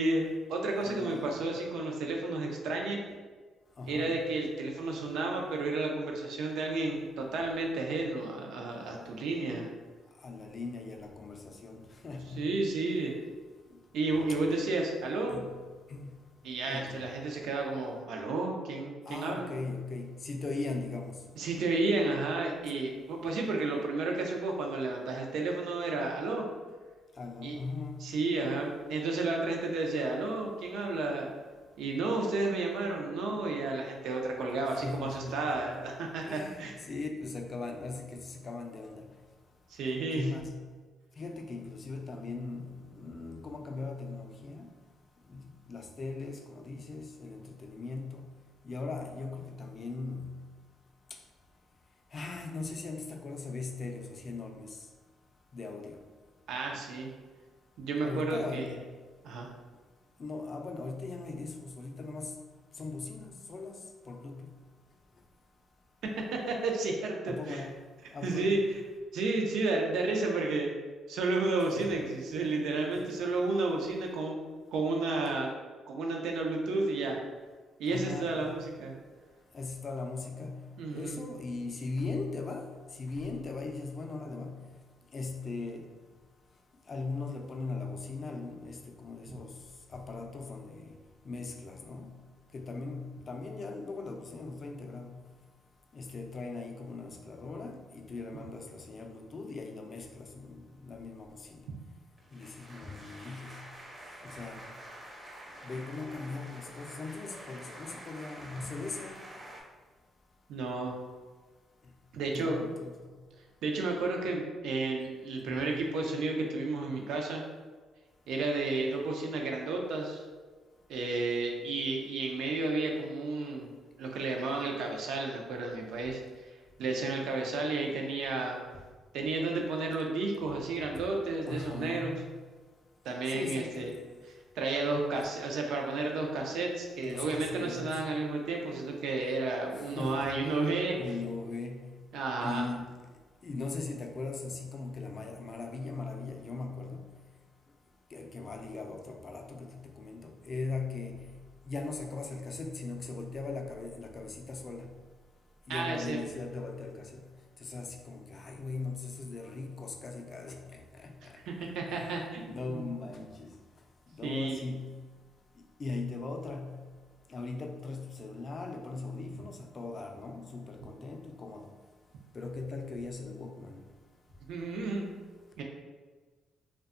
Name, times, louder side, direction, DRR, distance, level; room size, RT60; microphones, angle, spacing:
voice 1, 0.0-3.0 3.9-9.7 12.4-13.1 13.9-15.4 16.4-19.5 21.4-26.4 27.4-27.6 28.0-31.3 31.8-36.7 39.7-40.2 56.5-57.1 57.8-58.7 59.2-59.5 66.1-67.6 68.2-68.8 69.1-70.7 71.1-74.4 74.7-75.5 75.9-77.2 77.8-78.9 80.8-81.2 110.5-110.9 112.1-112.6 113.6-117.4 118.3-120.2 120.9-123.7 124.0-126.5 126.8-128.6 129.1-132.1 133.0-133.9 134.6-141.0 142.1-142.6 155.7-156.2 161.5-162.8 164.2-164.6 174.5-175.1 175.6-175.7, right 3 dB, 80° right, 1 dB, 0.4 m, -32 dB
voice 2, 0.8-1.3 3.8-4.2 10.2-12.6 14.1-14.4 15.3-15.5 15.9-16.1 16.6-17.1 19.1-21.2 27.2-28.0 34.7-35.9 36.2-39.1 40.1-40.4 41.2-44.7 45.3-48.3 48.6-50.4 52.1-54.8 55.5-56.0 58.0-58.8 60.2-62.3 62.8-63.8 64.1-64.5 67.3-67.8 68.1-68.6 71.8-72.0 72.9-73.0 77.9-78.6 79.5-82.7 83.0-84.6 85.1-85.9 86.9-89.6 89.9-90.9 91.3-92.1 92.5-95.2 95.9-101.6 102.3-103.6 104.2-104.6 105.6-109.2 112.3-113.0 115.5-115.8 131.5-132.3 133.3-133.9 137.0-138.1 139.8-140.4 140.9-142.0 142.4-142.9 143.4-147.1 148.1-151.3 151.7-154.9 155.7-157.2 157.6-161.1 161.9-163.5 164.2-165.0 165.8-166.8 167.3-171.7 172.3-173.8, left 3 dB, 40° left, 3 dB, 0.3 m, -39 dB
sound 1, 102.2-109.6, right 1 dB, 25° right, 0.5 m, -48 dB
2.6 x 2.2 x 2.4 m, 1.4 s
cardioid pair, 90°, 0 cm